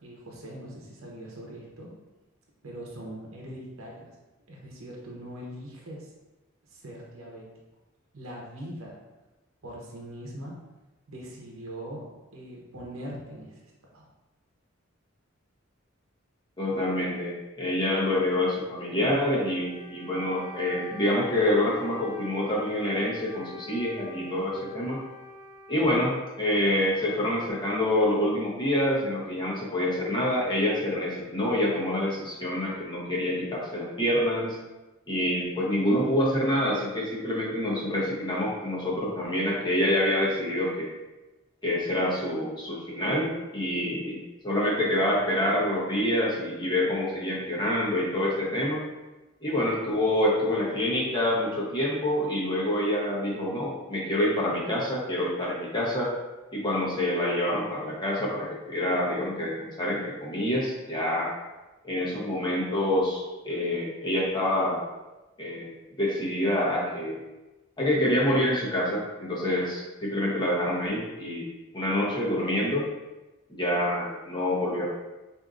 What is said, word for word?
eh, José, no sé si sabías sobre esto, pero son hereditarias. Es decir, tú no eliges ser diabético. La vida por sí misma decidió eh, ponerte en ese estado. Totalmente. Ella lo heredó de sus familiares y, y bueno, eh, digamos que de alguna forma continuó también en la herencia con sus hijas y todo ese tema. Y bueno, eh, se fueron acercando los últimos días en los que ya no se podía hacer nada. Ella se resignó, ella tomó la decisión de que no quería quitarse las piernas y pues ninguno pudo hacer nada, así que simplemente nos resignamos nosotros también a que ella ya había decidido que, que ese era su, su final y solamente quedaba esperar los días y, y ver cómo seguía empeorando y todo este tema. Y bueno, estuvo, estuvo en la clínica mucho tiempo y luego ella dijo, no, me quiero ir para mi casa, quiero estar en mi casa. Y cuando se la llevaron para la casa para que pudiera, digamos que descansar entre comillas, ya en esos momentos eh, ella estaba eh, decidida a que, a que quería morir en su casa. Entonces simplemente la dejaron ahí y una noche durmiendo ya no volvió.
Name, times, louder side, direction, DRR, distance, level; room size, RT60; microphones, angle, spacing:
voice 1, 0.0-1.9 2.6-4.1 4.5-6.1 6.7-7.5 8.1-9.0 9.6-10.5 11.1-12.0 12.3-13.6 13.9-14.1, right 1 dB, 85° right, -2 dB, 0.8 m, -41 dB
voice 2, 16.6-25.0 25.7-34.6 35.1-40.9 41.6-44.2 44.4-48.8 49.4-56.1 56.5-61.3 61.8-64.8 65.4-65.7 66.0-67.2 67.8-71.5 71.7-72.9 73.5-74.9, left 1 dB, 20° left, -5 dB, 0.8 m, -27 dB
Wind instrument woodwind instrument, 19.0-26.6, left 1 dB, 40° right, 1.2 m, -45 dB
5.1 x 2.6 x 2.4 m, 1.1 s
head